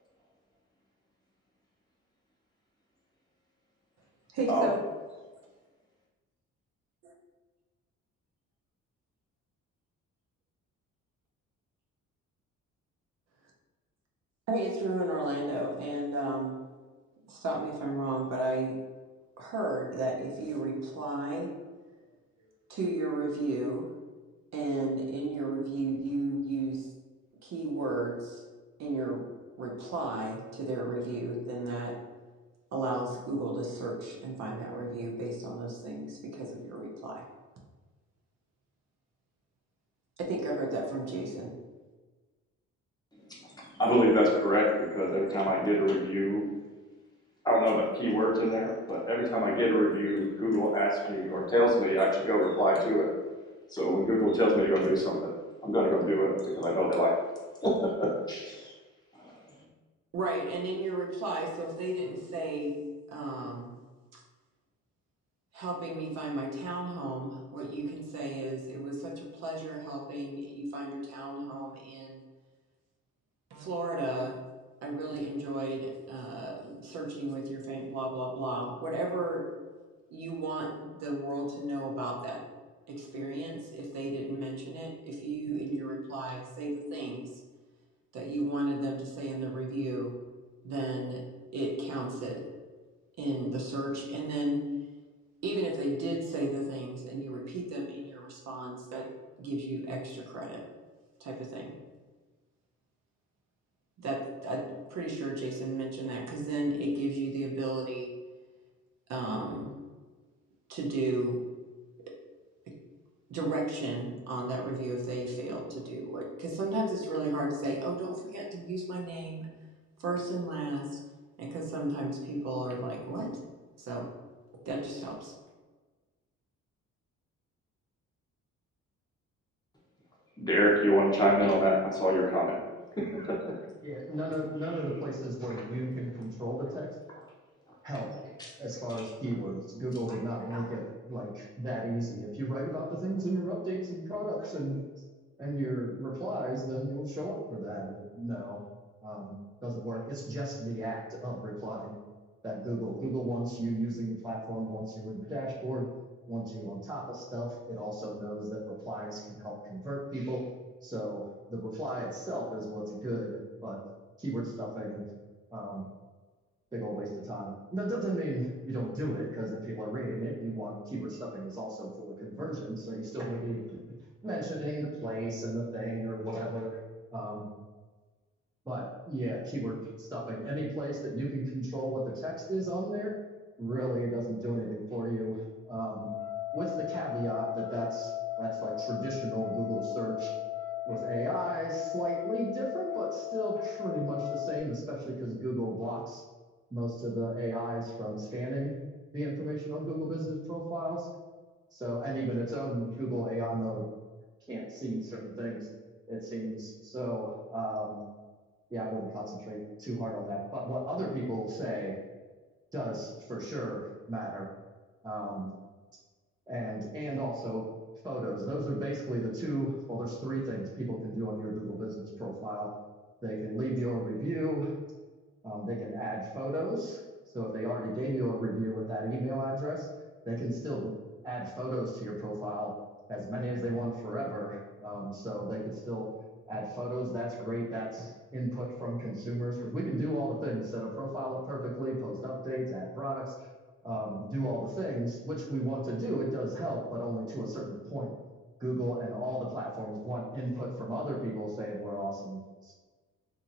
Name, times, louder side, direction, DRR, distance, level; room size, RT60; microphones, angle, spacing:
voice 1, 4.3-4.8 14.5-16.6 17.2-18.8 19.4-21.5 22.7-23.9 24.5-26.9 27.4-28.4 28.8-29.3 29.6-32.0 32.7-37.2 40.2-41.5 60.1-62.8 63.1-63.7 64.1-64.2 65.5-72.2 73.5-74.4 74.8-79.5 80.1-82.5 82.9-87.3 88.1-90.1 90.6-91.3 91.5-92.4 93.2-94.8 95.4-99.1 99.4-100.6 101.2-101.7 104.0-108.1 109.1-109.7 110.7-111.4 112.1-112.2 112.7-112.8 113.3-119.5 120.0-121.0 121.4-123.4 123.8-124.1 124.6-125.3, right 2 dB, 60° right, 0 dB, 0.7 m, -34 dB
voice 2, 43.6-46.5 47.4-53.1 53.7-55.3 55.6-56.3 56.5-57.1 57.6-58.7 59.2-59.3 130.4-132.6 133.0-133.3, equal, 15° left, -4 dB, 0.9 m, -26 dB
voice 3, 133.8-136.9 137.8-138.1 138.6-144.8 145.4-148.6 149.0-152.0 152.4-155.9 156.3-160.5 160.8-163.8 164.2-165.1 165.5-165.9 166.7-173.6 174.2-176.8 177.1-177.5 178.7-183.1 183.6-186.1 186.5-188.1 188.4-190.3 190.9-196.2 196.7-198.8 199.1-201.1 201.7-203.8 204.5-205.7 206.1-208.0 208.7-212.0 212.7-214.5 215.0-215.5 216.5-217.7 218.0-222.7 223.2-224.7 225.4-227.0 227.3-229.9 230.3-230.9 231.2-232.7 233.1-236.1 236.5-243.5 243.8-248.1 248.6-252.7, right 1 dB, 15° right, -6 dB, 0.6 m, -35 dB
sound 1, 186.0-194.6, left 15 dB, 60° left, 0.6 m, -36 dB
2.8 x 2.7 x 2.6 m, 1.3 s
cardioid pair, 90°, 30 cm